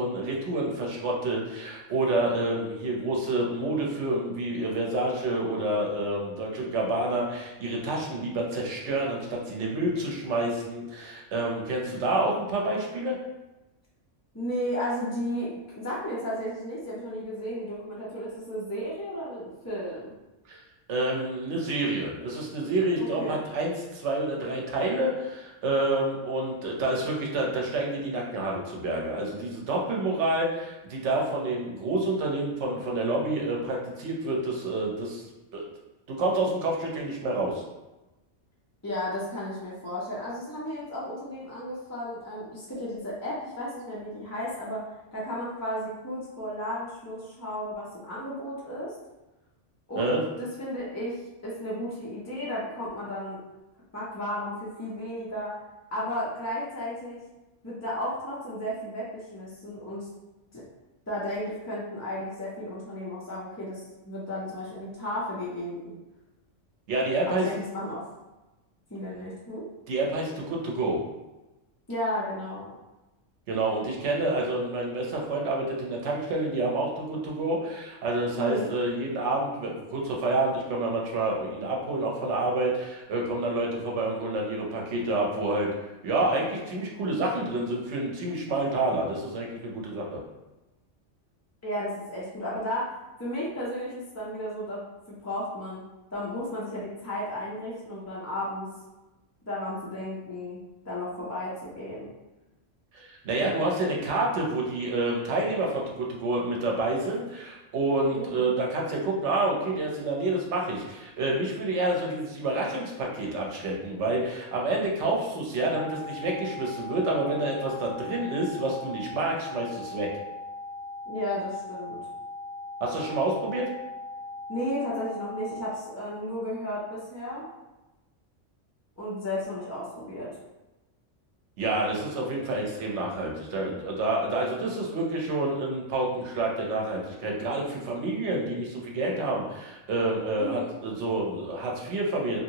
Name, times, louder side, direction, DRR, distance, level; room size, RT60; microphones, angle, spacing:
voice 1, 0.0-13.2 20.5-20.6 20.9-35.2 35.5-35.7 36.1-37.6 50.0-50.2 66.9-67.5 69.9-71.0 73.5-85.7 86.0-90.2 102.9-120.1 122.8-123.7 131.6-142.4, right 2 dB, 70° right, -1 dB, 1.0 m, -28 dB
voice 2, 14.3-20.1 23.0-23.4 38.8-44.8 45.1-48.9 49.9-53.4 53.9-55.5 55.9-57.2 57.6-60.1 60.5-60.6 61.1-66.0 67.2-68.0 68.9-69.7 71.9-72.7 78.3-78.7 91.6-94.8 95.1-95.8 96.1-98.7 99.5-100.6 100.8-102.1 108.1-108.5 121.1-122.0 124.5-127.4 129.0-130.3 140.4-140.7, equal, 30° left, -7 dB, 0.3 m, -34 dB
sound 1, 115.7-125.7, left 2 dB, 55° right, 0.6 m, -39 dB
2.8 x 2.7 x 2.8 m, 1.0 s
omnidirectional pair, 1.3 m